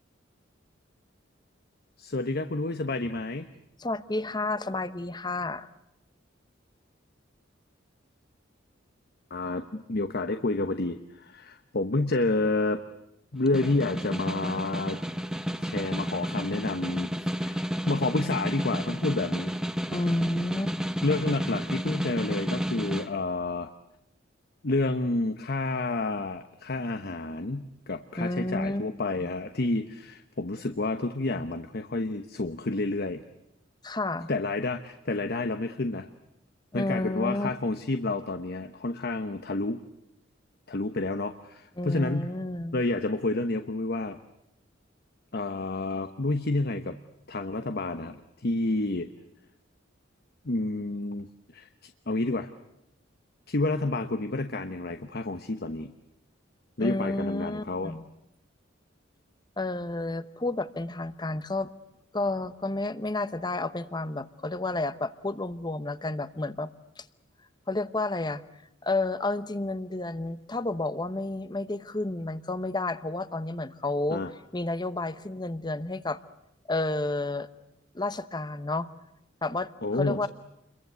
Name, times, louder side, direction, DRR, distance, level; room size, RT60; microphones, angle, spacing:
voice 1, 2.0-3.5 9.3-12.8 13.3-15.0 15.6-19.5 21.0-23.7 24.6-33.2 34.3-36.1 36.7-39.8 40.7-42.3 42.7-44.2 45.3-47.0 47.3-49.1 50.4-51.3 51.5-52.5 53.5-55.9 56.8-58.0 74.1-74.3 79.8-80.3, left 2 dB, 55° left, 8 dB, 1.1 m, -29 dB
voice 2, 3.8-5.7 19.9-20.8 21.0-21.3 28.2-28.9 29.2-29.3 33.8-34.3 36.7-37.5 41.8-42.8 56.8-58.1 59.6-61.7 62.1-66.7 67.0-67.1 67.7-68.4 68.8-74.2 74.5-76.2 76.7-77.5 77.9-78.9 79.4-80.3, left 2 dB, 20° left, 13 dB, 1.0 m, -31 dB
Snare drum, 13.3-23.1, equal, 5° right, 1.1 m, -31 dB
29.0 x 22.5 x 8.2 m, 0.81 s
head